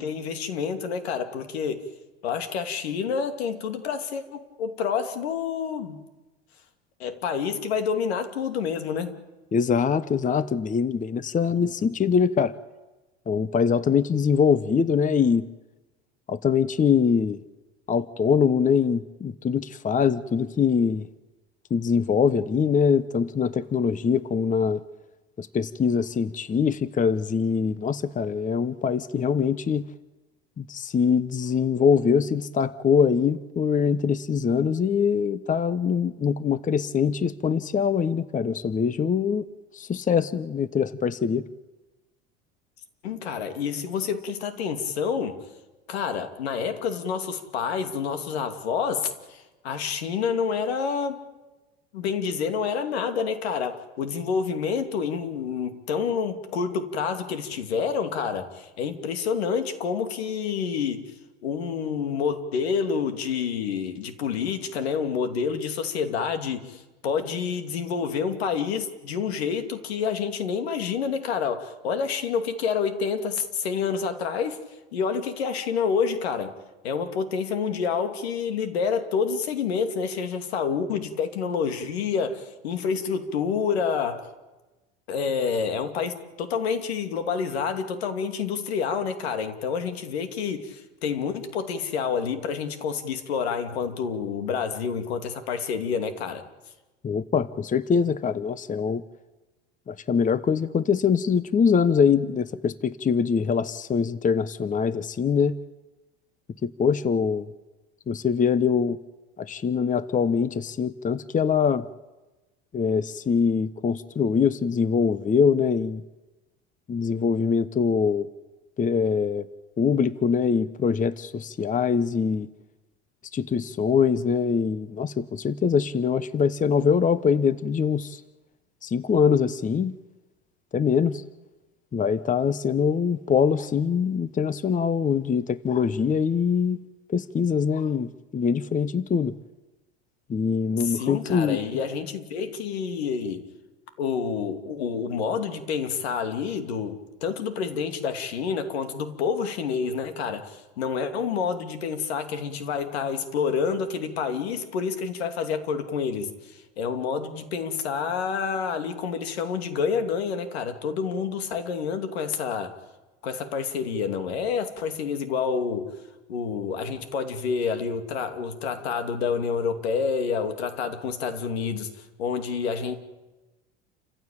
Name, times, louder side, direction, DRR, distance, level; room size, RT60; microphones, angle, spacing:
voice 1, 0.0-1.9 2.2-6.0 7.0-9.1 43.0-45.4 45.9-51.2 51.9-61.2 61.4-76.5 76.8-84.3 85.1-96.4 140.8-143.5 144.0-162.8 163.2-165.9 166.3-173.0, left 6 dB, 80° left, 7 dB, 2.7 m, -28 dB
voice 2, 9.5-12.5 13.3-15.5 16.3-17.4 17.9-21.1 21.7-24.8 25.4-29.8 30.6-39.5 39.7-41.4 97.0-99.0 99.9-105.5 106.6-107.5 108.1-109.0 109.4-111.9 112.7-116.0 116.9-118.3 118.8-119.5 119.8-122.5 123.3-128.2 128.8-129.9 130.7-131.2 131.9-136.8 137.1-139.3 140.3-141.6, left 6 dB, 25° left, 16 dB, 1.0 m, -23 dB
29.0 x 15.5 x 9.0 m, 1.1 s
hypercardioid pair, 85°, 31 cm